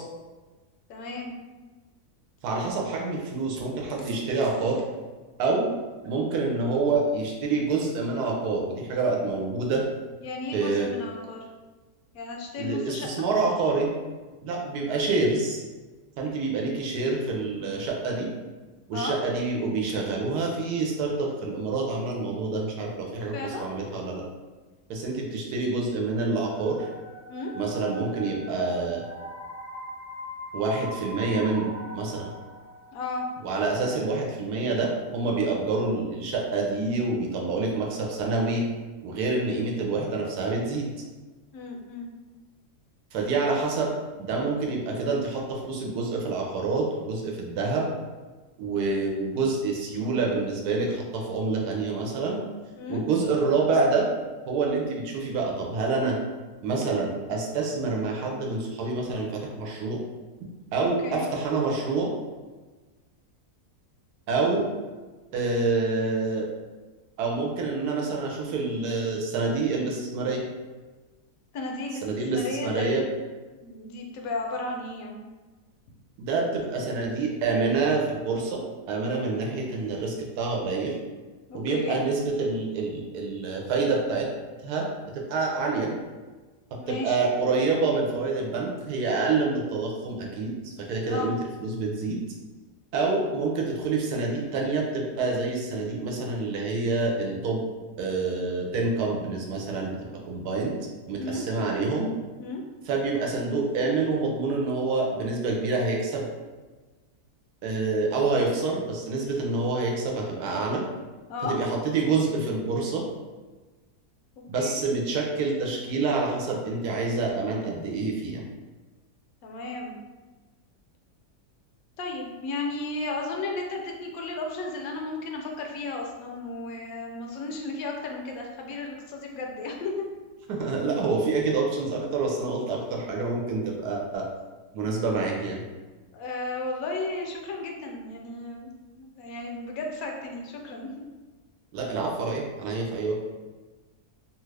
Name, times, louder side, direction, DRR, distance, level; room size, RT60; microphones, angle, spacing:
voice 1, 0.9-1.3 10.2-11.4 12.1-13.1 18.9-19.2 23.3-23.7 27.3-27.5 32.9-33.2 41.5-42.1 52.7-53.0 60.8-61.3 71.5-72.0 72.3-73.0 73.6-75.2 81.5-82.0 86.8-87.2 91.0-91.3 101.2-101.4 102.4-102.6 111.3-111.6 114.4-114.8 119.4-120.0 122.0-130.0 136.1-138.7 139.0-141.1, left 3 dB, 70° left, 1 dB, 0.9 m, -34 dB
voice 2, 2.4-4.8 5.4-5.7 6.0-9.8 10.5-10.9 12.6-13.9 14.4-15.6 16.2-18.3 18.9-24.2 24.9-26.9 27.5-29.0 30.5-32.3 33.4-38.6 39.0-40.9 43.1-43.9 44.2-47.9 48.6-52.4 52.9-54.1 54.5-56.2 56.6-60.0 60.7-62.1 64.3-64.6 65.3-66.5 67.2-70.4 72.0-73.0 76.2-78.6 78.9-81.0 81.5-84.3 84.6-84.9 85.1-85.9 86.9-91.4 91.6-92.2 92.9-97.6 98.0-100.8 101.1-102.1 102.9-106.2 107.6-110.8 111.4-113.0 114.5-118.4 130.5-134.2 134.7-135.6 141.7-143.1, right 3 dB, 80° right, 0 dB, 1.1 m, -27 dB
sound 1, 26.3-33.2, equal, 55° right, 0.6 m, -41 dB
2.8 x 2.4 x 3.2 m, 1.3 s
omnidirectional pair, 1.7 m